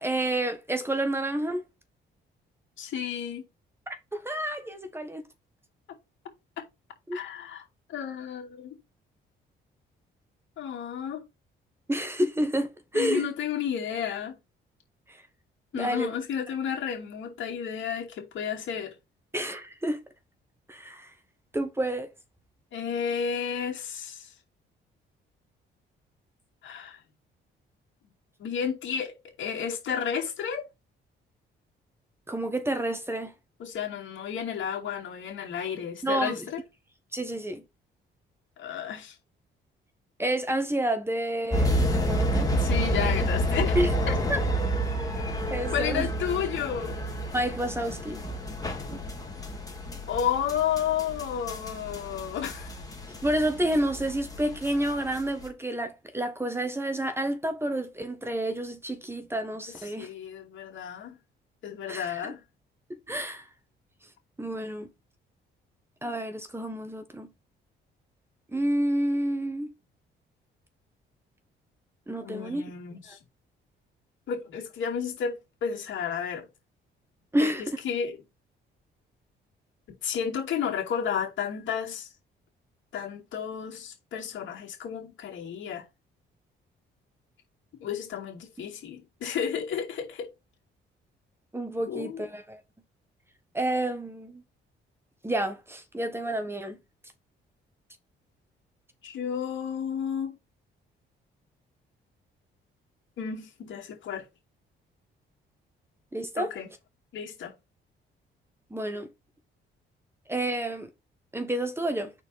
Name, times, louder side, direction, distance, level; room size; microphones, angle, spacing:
voice 1, 0.0-1.6 3.9-5.2 7.1-7.2 11.9-13.3 15.1-15.2 15.7-16.1 19.3-20.0 20.7-21.1 21.5-22.1 32.3-33.3 36.0-36.5 37.1-37.6 40.2-42.5 43.7-43.9 44.3-44.4 45.5-46.1 47.3-48.2 53.2-60.1 61.9-62.3 62.9-63.5 64.4-64.9 66.0-67.3 68.5-69.7 72.1-72.6 73.1-73.2 77.3-77.8 91.5-92.6 93.5-94.4 95.2-96.8 106.1-106.5 108.7-109.1 110.3-110.9 111.3-112.1, right 1 dB, 10° right, 1.3 m, -29 dB
voice 2, 2.8-3.4 7.1-7.6 7.9-8.8 10.6-11.2 12.9-14.4 15.7-18.9 22.7-24.3 26.6-27.0 28.4-30.7 33.6-36.6 38.6-39.1 42.5-43.8 44.1-44.2 45.7-47.0 50.1-52.7 60.0-61.2 61.6-62.4 72.2-73.2 74.3-76.5 77.4-78.2 80.0-82.1 82.9-85.9 87.8-90.3 91.9-92.2 99.0-100.4 103.2-104.3 106.4-106.7 107.1-107.5, left 8 dB, 75° left, 2.6 m, -32 dB
sound 1, 41.5-55.4, equal, 20° left, 2.1 m, -29 dB
5.5 x 4.5 x 4.2 m
cardioid pair, 90°, 20 cm